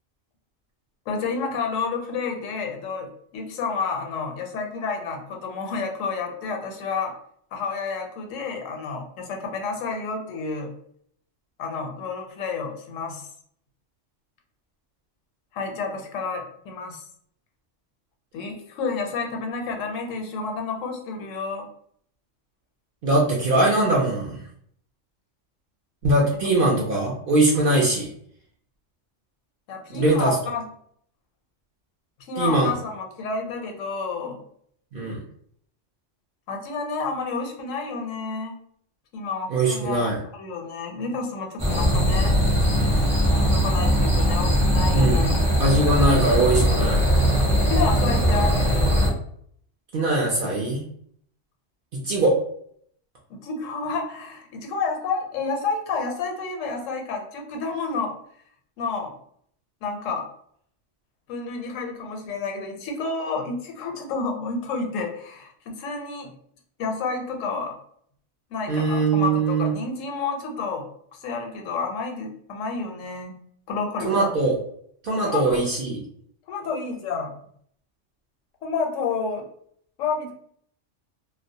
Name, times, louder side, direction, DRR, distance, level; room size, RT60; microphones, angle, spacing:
voice 1, 1.1-7.1 7.5-10.7 11.6-13.3 15.5-17.0 18.3-21.7 29.7-30.6 32.2-34.4 36.5-38.6 39.1-42.3 43.4-45.4 47.7-49.0 53.3-58.1 58.8-59.2 59.8-60.3 61.3-66.3 66.8-67.8 68.5-70.8 71.1-73.4 73.7-74.3 75.2-75.6 76.5-77.3 78.6-79.5 80.0-80.3, left 4 dB, 85° left, 2 dB, 0.9 m, -30 dB
voice 2, 23.0-24.4 26.0-28.1 29.9-30.4 32.4-32.7 34.9-35.2 39.5-40.2 44.9-45.2 45.6-47.0 49.9-50.8 52.0-52.4 68.7-69.7 74.0-74.6 75.0-76.0, right 2 dB, 60° right, -2 dB, 0.6 m, -21 dB
sound 1, 41.6-49.1, equal, 10° right, 0.5 m, -20 dB
2.3 x 2.0 x 2.6 m, 0.65 s
omnidirectional pair, 1.3 m